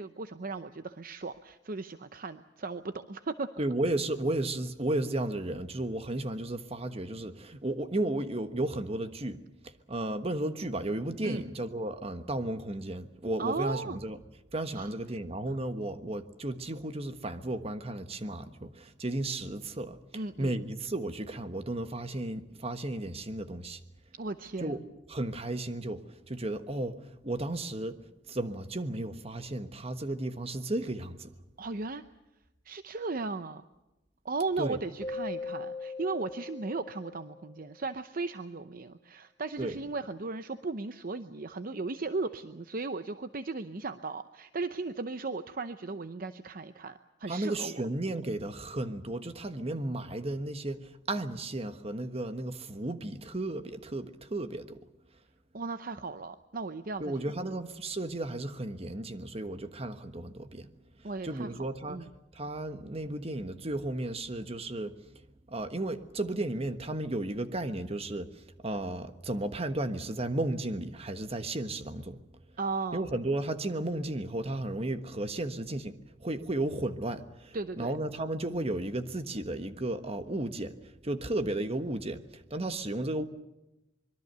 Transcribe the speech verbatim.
这个过程会让我觉得很爽，所以我就喜欢看，虽然我不懂。对，我也是，我也是，我也是这样子的人，就是我很喜欢，就是发掘，就是我我因为我有有很多的剧，呃，不能说剧吧，有一部电影叫做嗯《盗梦空间》，我我非常喜欢这个，哦，非常喜欢这个电影，然后呢，我我就几乎就是反复地观看了，起码就接近十次了，嗯嗯，每一次我去看，我都能发现发现一点新的东西。我天，就很开心，就就觉得哦，我当时怎么就没有发现它这个地方是这个样子的？哦，原来是这样啊！哦，那我对得去看一看，因为我其实没有看过《盗梦空间》，虽然它非常有名，但是就是因对，为很多人说不明所以，很多有一些恶评，所以我就会被这个影响到。但是听你这么一说，我突然就觉得我应该去看一看，很它那个适合我。悬念给的很多，就是它里面埋的那些暗线和那个那个伏笔特别特别特别多。哇，那太好了，那我一定要对，再我觉得它那个去补一补。设计的还是很严谨的，所以我就看了很多很多遍。我也就比太好了，如说他嗯他那部电影的最后面是就是，呃，因为这部电影里面他们有一个概念，就是呃，怎么判断你是在梦境里还是在现实当中？因为哦，很多他进了梦境以后，他很容易和现实进行会会有混乱，对对对，然后呢，他们就会有一个自己的一个呃物件，就特别的一个物件，当他使用这个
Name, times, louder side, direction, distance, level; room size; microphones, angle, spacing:
voice 1, 0.0-3.5 11.2-11.4 13.4-14.0 14.7-14.9 20.1-20.6 24.2-24.8 31.6-32.0 32.6-33.6 34.2-47.8 55.5-57.5 61.0-61.5 61.9-62.1 72.6-73.1 77.5-77.9, right 3 dB, 50° right, 0.7 m, -36 dB
voice 2, 3.6-14.2 14.5-20.0 20.4-23.8 24.6-24.8 25.1-28.0 28.3-31.3 34.6-34.8 39.6-39.8 47.3-54.8 57.0-60.7 61.2-62.1 62.3-64.9 65.5-68.3 68.6-72.2 72.9-80.8 81.0-83.2, right 1 dB, 35° right, 1.3 m, -34 dB
Keyboard (musical), 35.0-37.7, left 3 dB, 15° left, 1.6 m, -40 dB
25.0 x 22.5 x 6.8 m
head